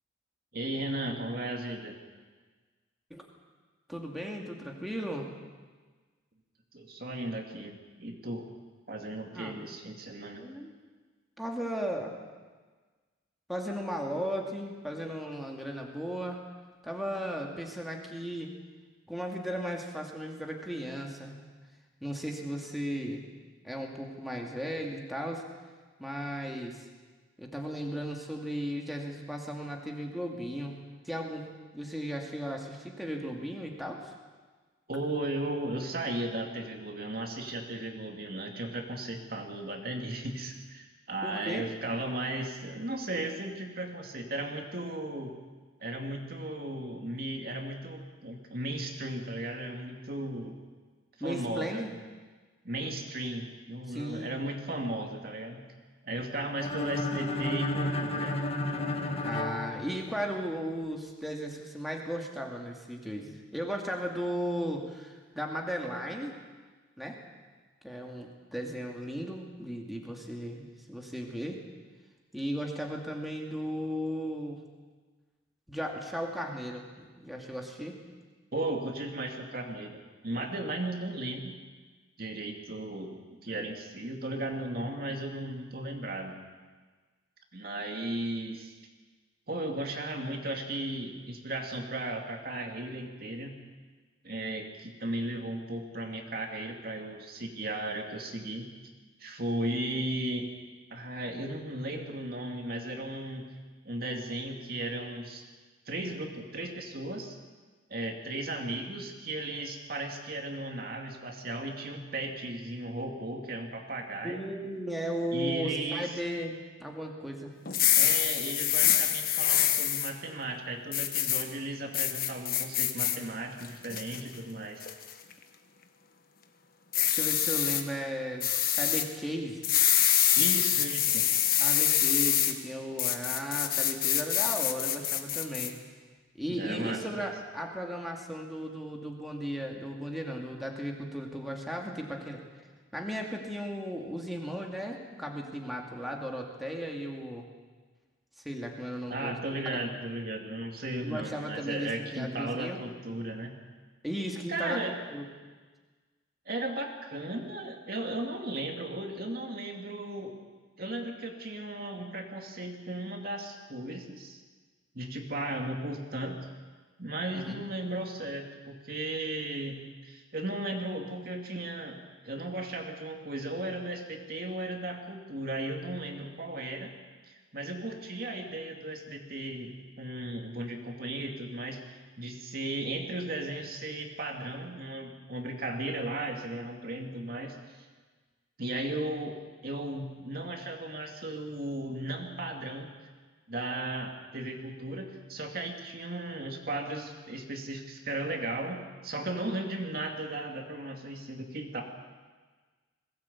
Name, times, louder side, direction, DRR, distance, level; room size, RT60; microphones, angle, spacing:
voice 1, 0.5-2.0 6.7-8.5 8.9-10.4 34.9-45.3 45.8-50.5 51.2-52.0 52.6-55.6 56.0-58.4 78.5-81.6 82.2-86.4 87.5-88.7 89.5-93.6 94.2-98.7 99.2-100.5 100.9-103.5 103.8-105.4 105.9-107.4 107.9-114.4 115.3-116.2 118.0-124.9 130.4-131.3 136.5-137.3 149.1-153.5 154.5-155.0 156.5-160.3 160.8-164.4 164.9-166.5 167.0-172.0 172.2-176.9 177.3-181.8 182.2-187.9 188.6-189.4 189.6-192.9 193.5-201.8, right 1 dB, 50° right, 2 dB, 2.4 m, -36 dB
voice 2, 3.9-5.3 9.3-9.8 10.4-10.7 11.4-12.1 13.5-16.4 16.8-18.5 19.1-21.4 22.0-23.3 23.6-25.4 26.0-26.9 27.4-30.8 31.0-34.1 41.2-41.6 51.2-51.9 53.9-54.4 59.2-66.4 67.0-67.2 67.8-71.6 72.3-74.6 75.7-78.0 114.2-117.6 127.1-129.6 131.6-135.8 136.4-142.4 142.9-147.5 148.4-149.4 149.7-149.8 151.0-152.8 154.0-154.8 155.1-155.2 167.3-167.6, equal, ahead, 0 dB, 2.4 m, -36 dB
sound 1, 56.6-60.5, left 2 dB, 30° left, 1.7 m, -32 dB
sound 2, 117.7-120.1 120.9-121.4 121.9-123.2 123.6-124.2 124.8-125.1 126.9-127.8 128.4-129.0 129.6-132.5 133.0-135.7, left 11 dB, 50° left, 1.4 m, -25 dB
21.0 x 17.5 x 8.5 m, 1.4 s
head